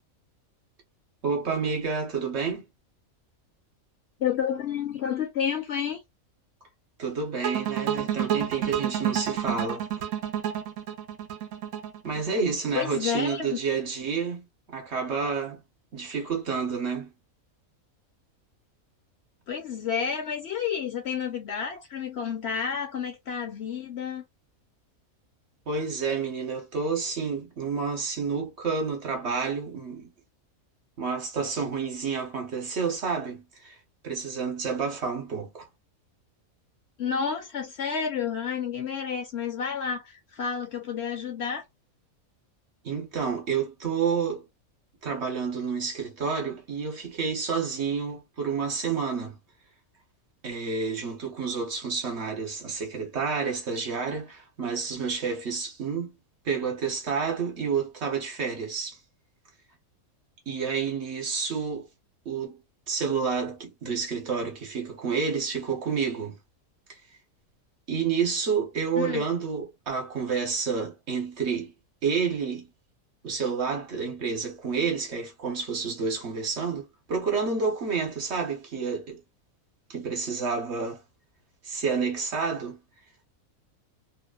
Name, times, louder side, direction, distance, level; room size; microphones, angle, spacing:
voice 1, 1.2-2.6 7.0-9.8 12.0-15.6 15.9-17.1 25.7-30.1 31.0-33.8 34.0-35.7 42.8-44.4 45.0-49.4 50.4-56.1 56.4-59.0 60.5-61.9 62.2-62.6 62.9-66.4 66.9-67.0 67.9-71.7 72.0-72.7 73.2-79.2 79.9-81.0 81.6-82.8, right 5 dB, 55° right, 1.0 m, -29 dB
voice 2, 4.2-6.0 12.7-13.6 19.5-24.2 37.0-41.6 69.0-69.2, left 7 dB, 60° left, 0.8 m, -30 dB
sound 1, 7.4-12.5, right 10 dB, 75° right, 1.0 m, -29 dB
2.8 x 2.0 x 2.2 m
omnidirectional pair, 1.5 m